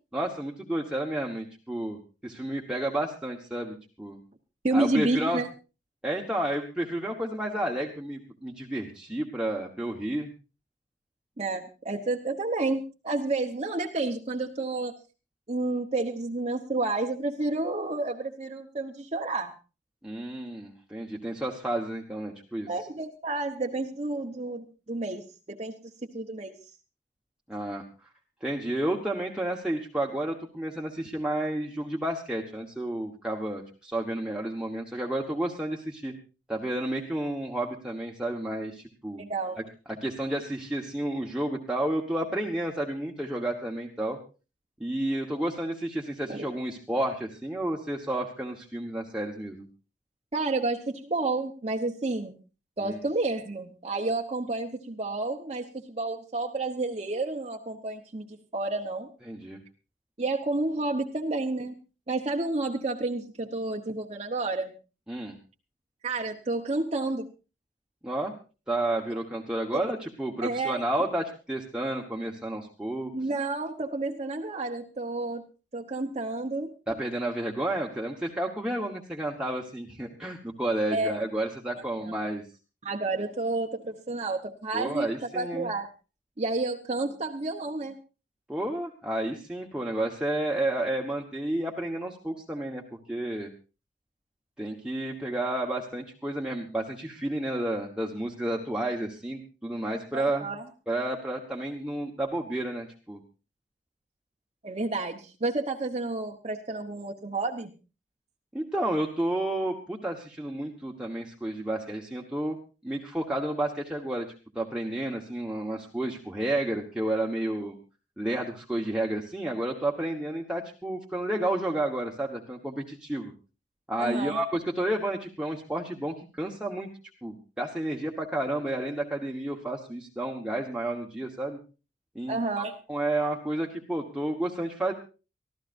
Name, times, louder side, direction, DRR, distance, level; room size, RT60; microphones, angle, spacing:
voice 1, 0.1-4.2 4.7-5.4 6.0-10.3 20.0-22.7 27.5-27.8 28.4-36.1 36.5-39.2 40.0-44.2 44.8-49.7 52.8-53.0 59.3-59.6 65.1-65.4 68.0-68.3 68.7-73.1 76.9-82.4 84.7-85.7 88.5-92.8 93.1-93.5 94.6-100.5 100.9-103.2 108.5-112.6 112.8-114.3 114.5-117.8 118.2-123.3 123.9-126.9 127.2-131.6 132.1-134.9, right 1 dB, 5° right, -1 dB, 1.3 m, -31 dB
voice 2, 4.6-5.5 11.4-14.9 15.5-19.5 22.7-25.2 25.6-25.7 26.1-26.6 39.1-39.6 46.3-46.5 50.3-52.3 52.8-59.1 60.2-61.8 62.1-64.7 66.0-67.3 69.7-69.8 70.4-70.8 73.1-75.4 75.7-76.7 80.9-81.2 82.0-82.1 82.8-85.9 86.4-88.0 100.1-100.6 104.6-107.7 124.0-124.4 132.3-132.7, right 2 dB, 35° right, 0 dB, 1.0 m, -30 dB
24.0 x 14.5 x 2.6 m, 0.33 s
head